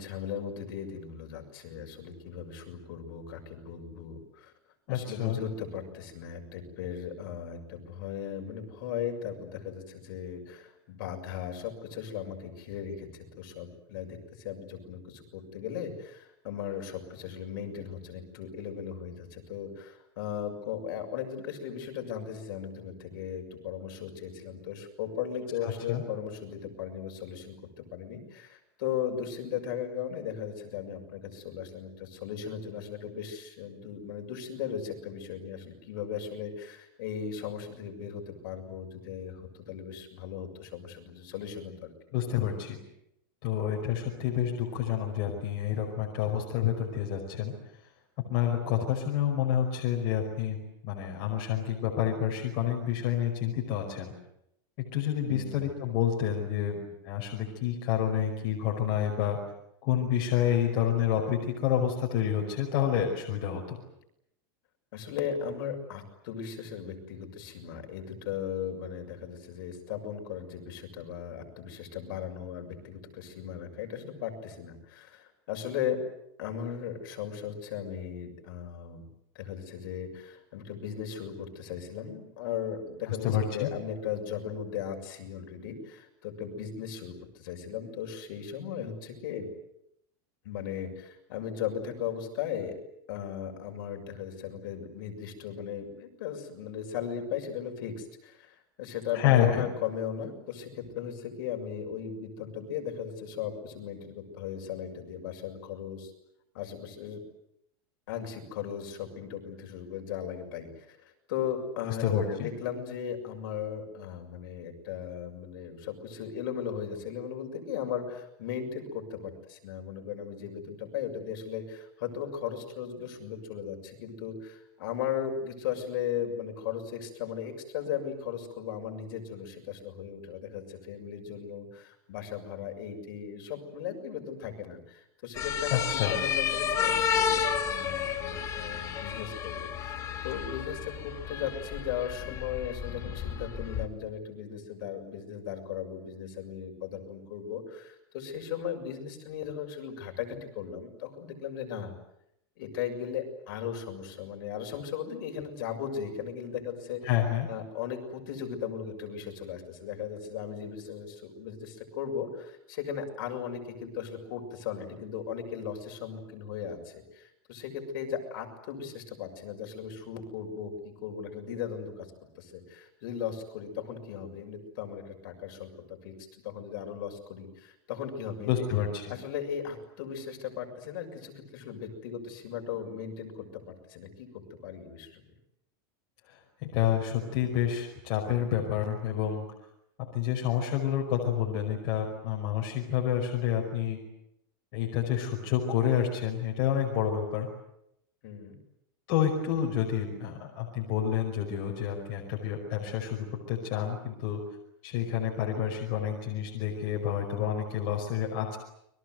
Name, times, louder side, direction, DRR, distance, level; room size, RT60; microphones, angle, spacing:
voice 1, 0.0-4.5 4.9-41.9 55.3-55.7 64.9-76.0 76.4-79.1 79.4-83.3 83.5-89.5 90.5-92.8 93.1-106.1 106.5-107.2 108.1-152.0 152.6-157.0 157.5-172.1 172.4-176.2 176.4-178.5 179.1-185.2 198.2-198.6, left 8 dB, 60° left, 4 dB, 7.0 m, -37 dB
voice 2, 4.9-5.4 25.6-26.0 42.1-42.8 43.4-47.5 48.3-54.1 54.9-59.4 59.8-63.8 83.1-83.7 99.1-99.7 112.0-112.5 135.7-136.2 157.0-157.5 178.5-179.1 186.6-189.5 190.1-194.0 194.7-197.5 199.1-204.4 204.8-208.6, left 10 dB, 45° left, 0 dB, 5.4 m, -29 dB
sound 1, 135.4-143.9, left 8 dB, 25° left, 2.3 m, -31 dB
30.0 x 23.5 x 8.1 m, 0.79 s
supercardioid pair, 160°, 12 cm